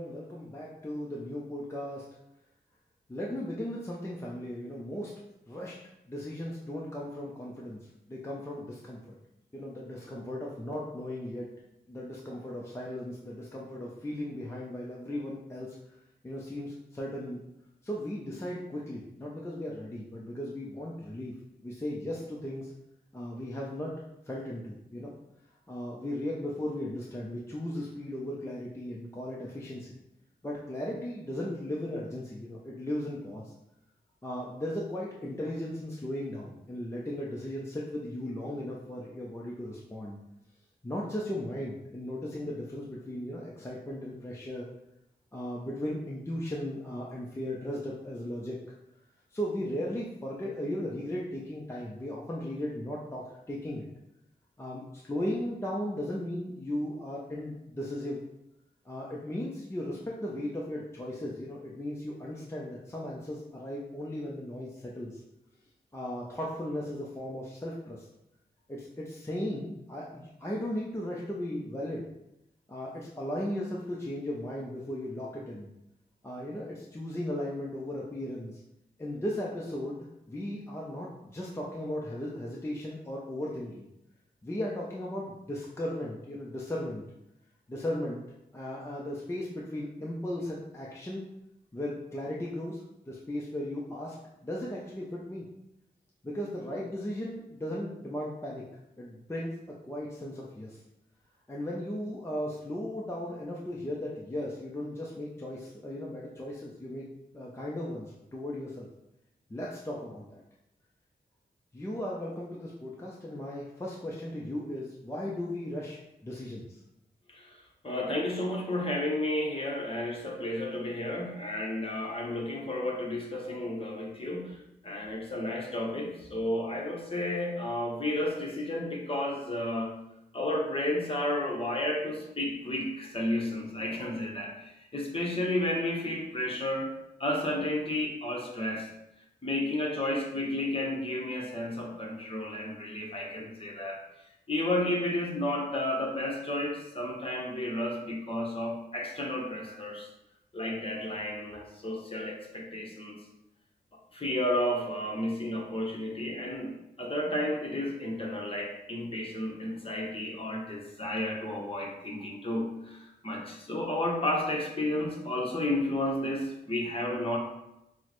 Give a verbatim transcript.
Welcome back to the new podcast. Let me begin with something familiar. You know, most rushed decisions don't come from confidence, they come from discomfort. You know, the discomfort of not knowing yet, the discomfort of silence, the discomfort of feeling behind while everyone else, you know, seems certain. So we decide quickly, not because we are ready, but because we want relief. We say yes to things uh, we have not felt into, you know. Uh, we react before we understand. We choose speed over clarity and call it efficiency. But clarity doesn't live in urgency, you know, it lives in pause. Uh, there's a quite intelligence in slowing down and letting a decision sit with you long enough for your body to respond. Not just your mind, in noticing the difference between you know excitement and pressure, uh, between intuition uh, and fear dressed up as logic. So we rarely forget, uh, you know, regret taking time. We often regret not talk, taking it. Um, slowing down doesn't mean you are indecisive. Uh, it means you respect the weight of your choices. You know, it means you understand that some answers arrive only when the noise settles. Uh, thoughtfulness is a form of self-trust. It's it's saying I I don't need to rush to be valid. Uh, it's allowing yourself to change your mind before you lock it in. Uh, you know, it's choosing alignment over appearance. In this episode, we are not just talking about hes- hesitation or overthinking. We are talking about discernment, you know, discernment, discernment, uh, uh, the space between impulse and action, where clarity grows, the space where you ask, does it actually fit me? Because the right decision doesn't demand panic; it brings a quiet sense of yes. And when you uh, slow down enough to hear that yes, you don't just make choice, uh, you know, better choices. You make uh, kinder ones toward yourself. Let's talk about that. You are welcome to this podcast, and my first question to you is why do we rush decisions? Uh, thank you so much for having me here, and it's a pleasure to be here. And uh, I'm looking forward to discussing uh, with you. And it's a nice topic. So I would say uh, we rush decision because uh, our brains are wired to speak quick solutions. I can say that, especially when we feel pressure, uncertainty, or stress. Making a choice quickly can give me a sense of control and relief. I can say that even if it is not uh, the best choice, sometimes we rush because of external pressures like deadline, social expectations, fear of uh, missing opportunity, and other times it is internal like impatience, anxiety, or desire to avoid thinking too much. So our past experience also influence this. We have not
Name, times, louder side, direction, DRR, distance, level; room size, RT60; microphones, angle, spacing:
voice 1, 0.0-2.0 3.1-5.1 5.5-5.8 6.1-7.8 8.1-9.2 9.5-11.5 11.9-15.8 16.2-17.4 17.8-21.3 21.6-22.7 23.1-23.9 24.3-25.1 25.7-29.9 30.4-33.5 34.2-40.2 40.8-44.7 45.3-48.6 49.3-53.9 54.6-58.2 58.9-65.2 65.9-68.1 68.7-72.1 72.7-75.7 76.2-78.6 79.0-83.9 84.4-87.0 87.7-88.2 88.5-91.2 91.7-94.2 94.4-95.4 96.2-98.6 99.0-99.5 99.8-100.8 101.5-107.1 107.3-108.9 109.5-110.4 111.7-116.8, left 1 dB, 15° left, -4 dB, 0.5 m, -36 dB
voice 2, 117.8-124.6 124.8-129.9 130.3-136.9 137.2-138.9 139.4-144.0 144.5-150.1 150.5-153.1 154.1-167.4, left 1 dB, 35° left, -1 dB, 0.9 m, -32 dB
6.1 x 2.1 x 3.0 m, 0.86 s
wide cardioid pair, 90°, 17 cm